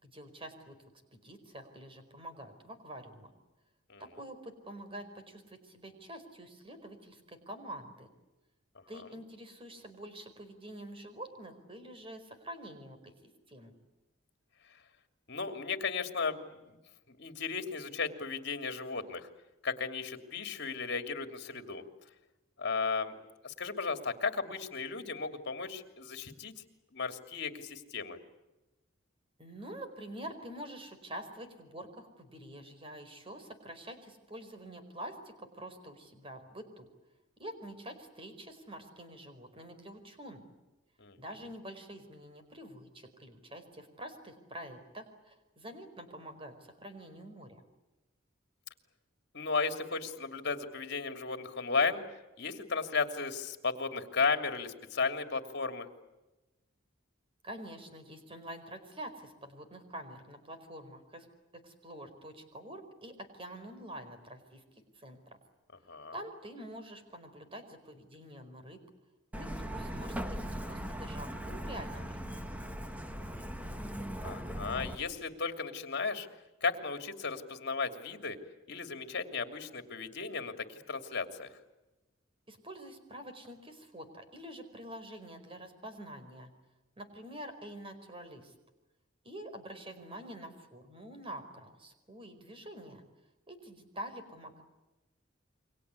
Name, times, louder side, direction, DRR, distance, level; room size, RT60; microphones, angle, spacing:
voice 1, 0.0-0.8 1.1-3.3 4.0-8.1 8.9-13.1 13.5-13.7 29.4-36.9 37.4-40.4 41.2-47.6 57.4-61.3 61.5-64.6 64.9-65.2 66.1-68.8 69.3-72.5 82.5-86.5 87.0-88.5 89.2-93.0 93.5-94.6, right 1 dB, 25° right, 8 dB, 4.8 m, -47 dB
voice 2, 15.3-16.4 16.7-16.8 17.1-19.3 19.6-21.8 22.6-23.2 23.4-26.5 26.9-28.2 41.0-41.2 49.3-52.0 52.4-55.9 65.9-66.2 74.2-76.3 76.6-78.4 78.7-81.5, left 4 dB, 55° left, 7 dB, 3.0 m, -35 dB
Truck, 69.3-74.9, equal, 10° right, 1.5 m, -39 dB
29.0 x 24.0 x 8.5 m, 1.0 s
head